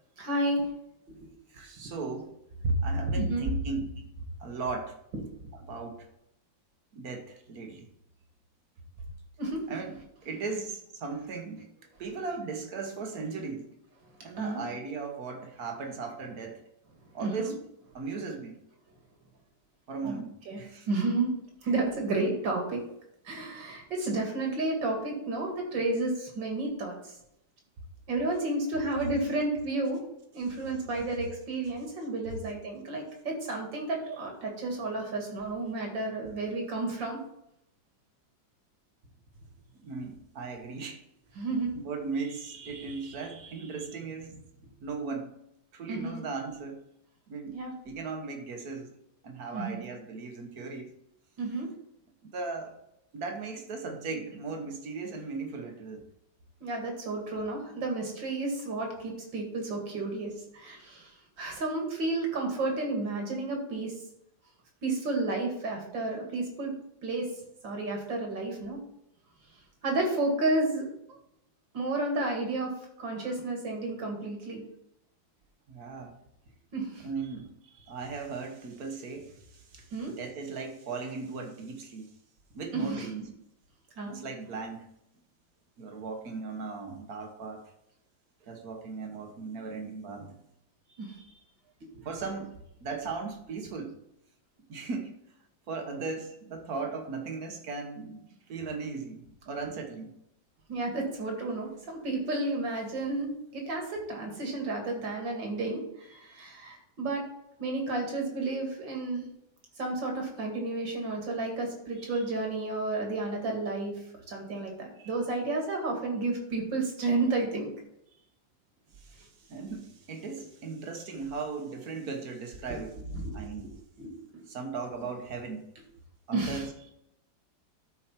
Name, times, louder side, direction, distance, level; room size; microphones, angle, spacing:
voice 1, 0.2-0.7 3.1-3.4 9.4-9.6 14.4-14.6 17.2-17.5 20.0-20.2 20.5-20.6 20.9-21.3 21.6-22.8 23.2-27.0 28.1-30.0 30.3-37.2 41.4-41.7 45.9-46.3 47.5-47.7 49.5-49.8 51.4-51.7 56.6-61.1 61.4-63.9 64.8-66.7 67.0-67.3 67.6-68.8 69.8-71.2 71.7-72.7 73.0-74.6 76.7-77.0 79.9-80.1 82.7-83.3 84.0-84.2 91.0-91.2 91.8-91.9 100.7-107.2 107.6-109.2 109.8-113.9 114.3-117.7 123.2-123.4 124.0-124.1 126.3-126.6, right 2 dB, 75° right, 2.8 m, -31 dB
voice 2, 1.5-2.3 2.6-5.0 5.5-6.1 6.9-7.9 9.7-11.7 12.0-13.7 14.2-16.6 17.1-17.5 17.9-18.6 19.9-20.9 39.8-41.0 41.3-41.4 41.7-44.5 44.8-45.3 45.7-46.8 47.3-48.9 49.2-50.9 52.2-52.7 53.1-56.0 73.1-73.4 75.7-76.2 77.0-77.5 77.9-82.1 82.5-83.2 84.0-84.9 85.8-87.7 88.4-90.4 91.9-92.5 92.8-93.9 94.7-95.1 95.7-100.1 115.0-115.1 119.0-123.0 123.3-123.8 124.5-125.7 126.3-126.9, right 3 dB, 55° right, 1.5 m, -37 dB
12.0 x 4.9 x 4.5 m
omnidirectional pair, 2.0 m